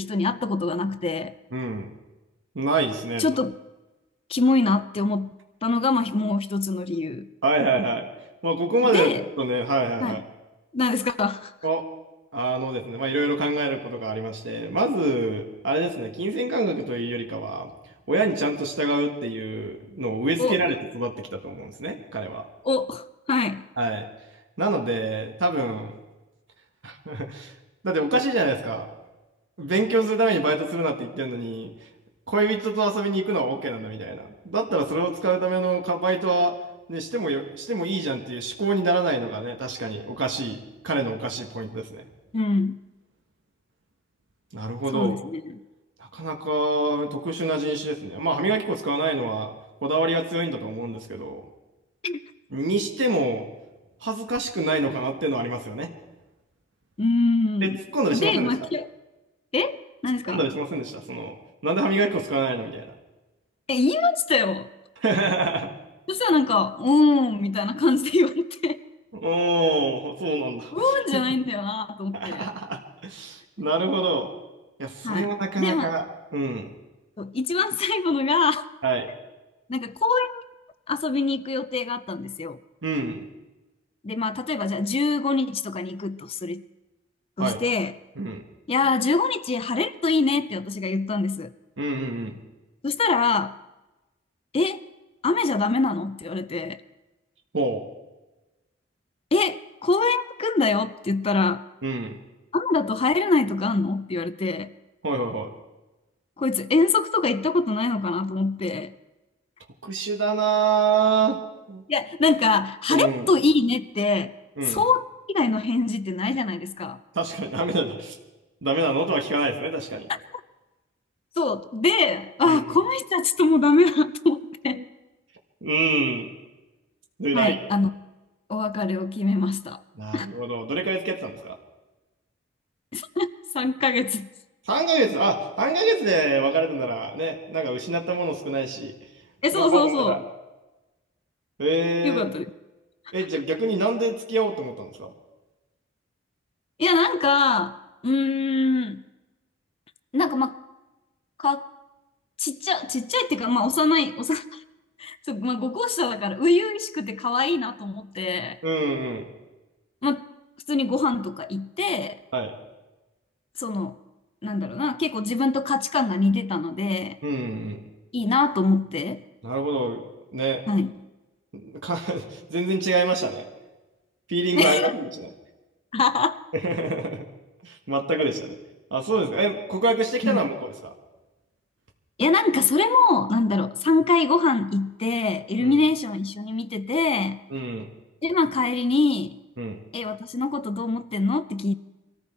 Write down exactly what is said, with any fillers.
人に会ったことがなくて、うん。ないですね。ちょっとキモいなって思ったのが、まあ、もう一つの理由はいはいはい。まあ、ここまでだで、とね、はいはいははい。い。何ですか？お、あのですね、まあ、いろいろ考えることがありまして、まず、あれですね、金銭感覚というよりかは、親にちゃんと従うっていうのを植え付けられてお、育ってきたと思うんですね、彼は。お、はい。はい。なので、多分、だっておかしいじゃないですか。勉強するためにバイトするなって言ってるのに、恋人と遊びに行くのは OK なんだみたいな。だったらそれを使うためのかバイトは、ね、してもよ、してもいいじゃんっていう思考にならないのがね、確かにおかしい、彼のおかしいポイントですね。うん。なるほそうですど。ね。なかなか特殊な人種ですね。まあ歯磨き粉使わないのはこだわりが強いんだと思うんですけど、にしても恥ずかしくないのかなっていうのはありますよね。うーえ、突っ込んだりん。しませで、まあ、んでした？きえ何ですか？突っ込んだりしませんでした？その、なんで歯磨き粉使わないのみたいな。え、言いましたよ。そしたらなんか、うーん、みたいな感じで言われて、おー、そうなんだ。うーんじゃないんだよなと思って。なるほど。いや、それはなはい。かでも、なか、うん。一番最後のが、はい。なんか公園に遊びに行く予定があったんですよ。うん。で、まあ、例えばじゃあじゅうごにちとかに行くとする、としはい。て、うん。いやー、じゅうごにち晴れるといいねって私が言ったんです。うんうんうん。そしたら、え、雨じゃダメなのって言われて、ほえ、公園行くんだよって言ったら、う。うん。雨だと入れないとかあんのって言われて、はいはいはい。こいつ遠足とか行ったことないのかなと思って、特殊だないや、なんか、ぁ。晴れるとうん。いいねって、そううん。以外の返事ってないじゃないですか。確かにダメなんです。ダメなのとは聞かないですね、確かに。そう。で、あ、こうん。の人はちょっともうダメだなと思って、うん。はい、あ辛い。の、お別れを決めました。なるほど。どれくらい付き合ってたんですか？ さんかげつです。さん ヶ月、あ、さんかげつで別れたならね、なんか失ったもの少ないし、え、まあそうそうまだまだ。そう。よかったです。えー、え、じゃあ逆になんで付き合おうと思ったんですか？いや、なんか、うーん、なんかまあ、か、ちっちゃ、ちっちゃいっていうか、まあ、幼い、幼い、ちょっとまあ、ごこう下だから、初々しくて可愛いなと思って、うんうん。まあ、普通にご飯とか行って、はい。その、なんだろうな、結構自分と価値観が似てたのうんうで、んいいなと思って、なるほど。はい。ね。か全然違いましたね。フィーリングがありませんでしたね。全くでしたね。あ、そうですか。え、告白してきたのは向うん。こうですか？いや、なんかそれも、なんだろう、さんかいご飯行って、イルミネーうん。ション一緒に見てて、うん。で、まあ帰りに、うん。え、私のことどう思ってんのって聞い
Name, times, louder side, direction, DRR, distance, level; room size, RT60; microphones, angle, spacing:
voice 1, 0.0-1.3 3.2-3.6 4.3-5.3 5.6-7.3 8.8-9.3 10.0-10.2 10.7-11.5 20.4-20.6 22.6-23.7 42.3-42.8 44.9-45.6 52.0-52.2 57.0-57.8 58.1-58.9 59.5-60.4 63.7-64.7 66.1-68.8 70.7-72.5 75.0-75.3 75.6-75.9 77.2-78.6 79.7-80.4 80.9-82.6 84.0-86.6 87.4-87.9 88.7-91.5 92.8-93.5 94.5-94.8 95.2-96.8 99.3-101.6 102.5-104.7 106.4-108.9 111.9-114.3 114.7-115.0 115.3-117.0 121.4-124.8 127.3-127.9 128.5-129.8 130.1-130.3 132.9-133.3 133.5-134.3 139.4-140.2 142.0-142.5 146.8-147.8 148.0-149.0 150.1-150.6 151.4-151.7 152.4-154.6 155.0-158.6 160.0-160.2 160.7-162.2 163.6-164.0 164.4-167.2 168.1-169.2 170.7-170.9 174.5-174.9 175.9-176.4 180.2-180.4 182.2-187.4 188.2-189.3 189.9-191.7, left 3 dB, 30° left, 15 dB, 0.5 m, -23 dB
voice 2, 1.5-1.9 2.5-3.3 7.4-8.1 8.4-9.1 9.4-10.2 11.6-11.8 12.3-17.7 18.1-22.4 23.8-24.1 24.6-25.9 26.8-27.5 27.8-28.9 29.6-31.7 32.3-36.5 36.9-42.0 44.5-45.1 46.1-49.5 49.8-51.4 52.5-53.5 54.0-55.9 57.6-58.7 60.3-61.4 61.6-62.9 65.0-65.7 69.2-70.7 71.1-71.2 72.1-74.3 74.8-76.1 76.3-76.7 78.8-79.1 82.8-83.2 87.4-87.6 88.2-88.4 91.8-92.3 97.5-97.8 101.8-102.1 105.0-105.5 109.8-111.4 111.7-111.8 112.9-113.3 114.6-114.8 117.1-118.1 118.6-120.1 122.4-122.6 125.6-126.3 127.2-127.6 130.0-131.5 134.7-138.9 139.5-140.2 141.6-142.2 143.1-145.1 158.6-159.2 162.3-162.5 167.2-167.8 169.4-170.0 170.3-170.6 171.5-173.4 174.3-175.3 176.6-177.2 177.6-178.5 178.9-180.9 185.6-185.7 187.5-187.9 189.6-189.8, right 2 dB, 80° right, 4 dB, 1.4 m, -25 dB
23.5 x 14.0 x 4.4 m, 1.1 s
head